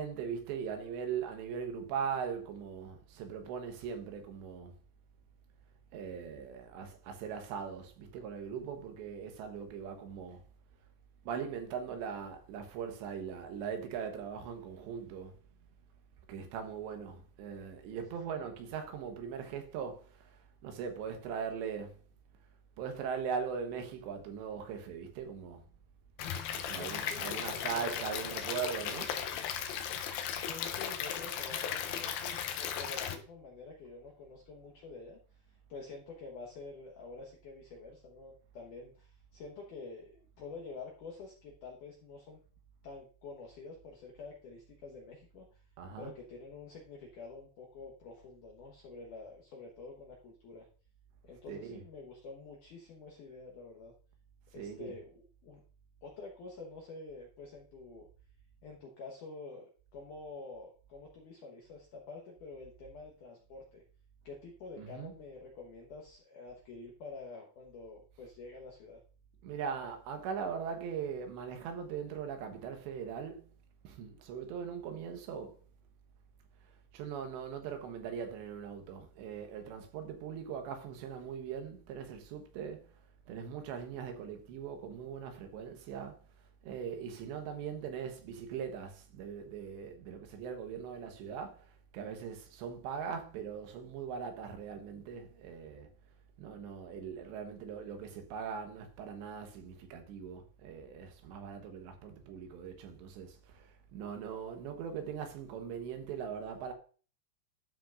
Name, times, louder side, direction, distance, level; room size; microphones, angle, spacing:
voice 1, 0.0-4.7 5.9-10.4 11.2-15.4 16.3-22.0 22.8-25.6 26.5-29.2 45.8-46.1 51.5-51.8 54.5-54.9 64.8-65.2 69.4-73.5 73.8-75.6 76.9-82.9 83.3-86.2 86.6-95.9 96.4-106.7, right 7 dB, 80° right, 3.3 m, -40 dB
voice 2, 17.9-18.4 26.7-28.3 30.4-42.4 42.8-45.6 46.0-50.7 51.2-53.9 54.5-55.6 56.0-58.1 58.6-59.6 59.9-63.8 64.2-69.0, left 3 dB, 70° left, 2.0 m, -48 dB
Stream / Liquid, 26.2-33.2, left 8 dB, 90° left, 2.0 m, -36 dB
12.5 x 5.9 x 2.5 m
omnidirectional pair, 5.2 m